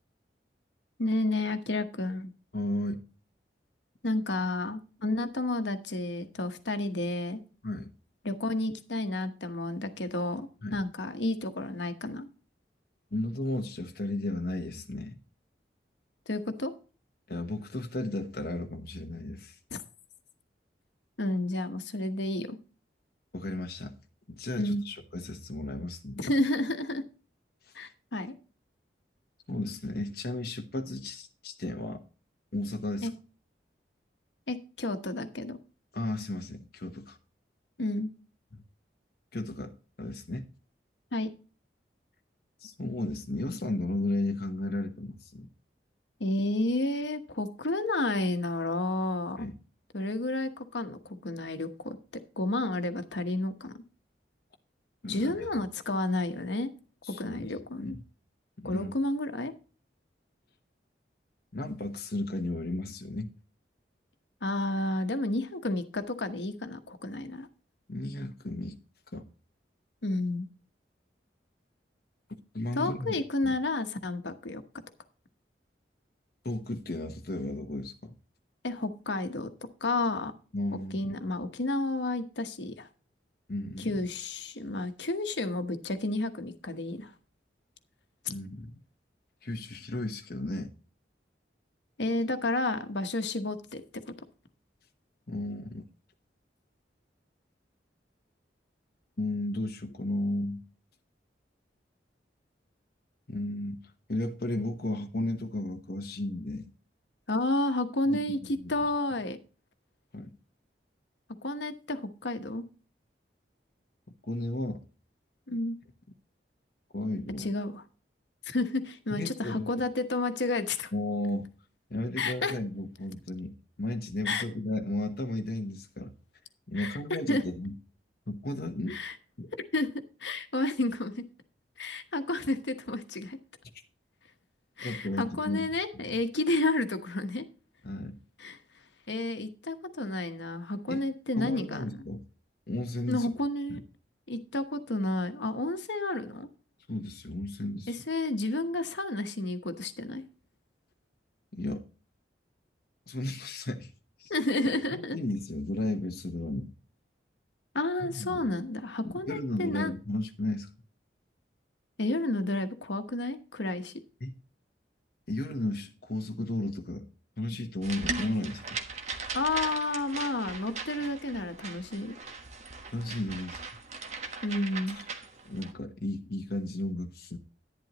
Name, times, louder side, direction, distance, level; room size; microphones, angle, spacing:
voice 1, 1.0-2.3 4.0-7.4 8.2-12.3 16.3-16.7 19.7-19.8 21.2-22.6 24.6-24.8 26.2-27.0 27.7-28.3 33.0-33.1 34.5-35.6 37.8-38.1 41.1-41.3 46.2-49.5 49.9-52.0 52.4-53.7 55.1-56.7 57.1-58.0 58.6-59.5 64.4-67.5 70.0-70.5 72.8-74.6 78.6-79.5 79.8-80.3 80.9-82.9 83.8-87.1 92.0-93.8 107.3-109.4 111.4-112.7 115.5-115.8 117.4-117.8 118.4-120.9 122.2-122.6 124.2-124.4 126.8-127.0 127.3-127.4 128.9-129.1 129.7-129.9 130.2-131.1 131.8-133.4 134.8-137.4 138.4-138.6 139.1-142.0 143.1-143.8 144.3-146.5 147.9-150.2 154.3-155.2 157.7-159.9 162.0-163.9 169.3-172.1 174.4-175.0, left 2 dB, 80° left, 1.2 m, -31 dB
voice 2, 2.5-3.0 7.6-7.9 10.6-10.8 13.1-15.1 17.3-19.6 23.3-24.0 24.3-26.2 27.7-27.9 29.5-32.0 32.5-33.1 35.9-37.2 38.5-38.6 39.3-40.5 42.6-45.5 49.4-49.5 55.0-55.5 57.0-58.0 58.6-58.9 61.5-63.3 67.9-68.8 69.1-69.2 72.5-73.2 73.4-73.5 76.4-78.1 80.5-81.2 83.5-84.0 88.3-88.7 89.4-90.7 95.3-95.8 99.2-100.6 103.3-103.8 104.1-106.7 108.1-108.2 108.6-108.7 110.1-110.3 114.2-114.8 116.9-117.5 119.2-119.7 120.9-121.5 121.9-126.1 126.7-127.8 128.3-129.0 129.4-129.5 134.8-135.7 135.9-136.1 137.8-138.2 140.9-141.0 141.4-142.2 142.7-143.3 143.7-143.8 146.9-148.0 151.5-151.8 153.1-153.9 154.2-154.3 154.9-156.7 158.0-158.4 159.0-160.7 164.2-164.3 165.3-167.1 167.4-168.8 172.9-173.7 174.9-175.0 175.4-177.4, left 1 dB, 55° left, 1.0 m, -34 dB
sound 1, 167.8-175.7, right 4 dB, 40° right, 1.3 m, -39 dB
11.0 x 10.5 x 3.0 m
head